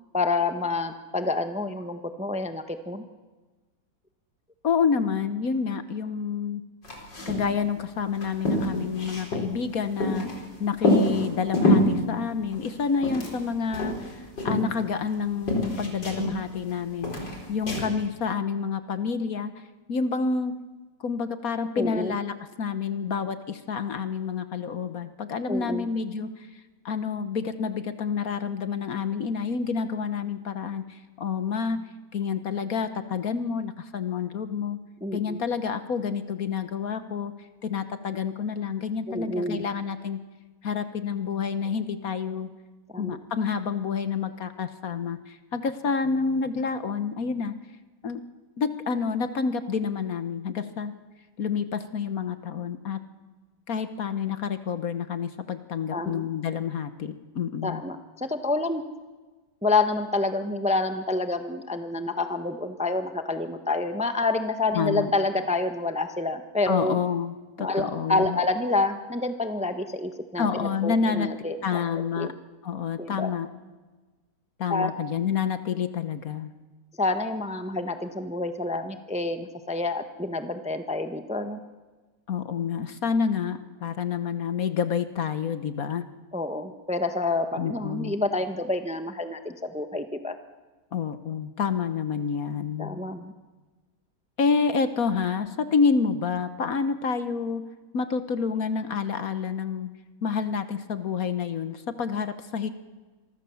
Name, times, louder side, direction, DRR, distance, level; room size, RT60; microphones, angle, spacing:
voice 1, 0.1-3.0 21.8-22.1 25.5-25.9 35.0-35.4 39.1-39.6 42.9-43.2 55.9-56.3 57.6-58.8 59.6-67.0 67.6-72.3 73.0-73.3 74.7-74.9 77.0-81.6 86.3-90.3 92.8-93.3, left 2 dB, 5° right, 7 dB, 1.0 m, -28 dB
voice 2, 4.6-6.6 7.3-10.3 10.6-19.5 19.9-20.5 21.0-26.5 26.8-31.8 32.1-34.8 35.1-37.3 37.6-40.2 40.6-42.5 43.0-47.6 48.0-48.2 48.6-50.9 51.4-53.0 53.7-57.8 64.7-65.1 66.7-68.4 70.4-71.3 71.6-72.3 72.6-73.5 74.6-76.5 82.3-86.0 87.5-88.1 90.9-93.0 94.4-97.6 97.9-99.9 100.2-102.7, left 6 dB, 55° left, 10 dB, 1.4 m, -28 dB
sound 1, 6.8-7.5 7.8-7.9 8.1-10.4 10.8-11.9 12.5-13.5 13.7-15.2 15.5-16.7 17.0-17.9, left 1 dB, 90° left, 5.0 m, -25 dB
26.5 x 23.5 x 7.1 m, 1.3 s
omnidirectional pair, 1.9 m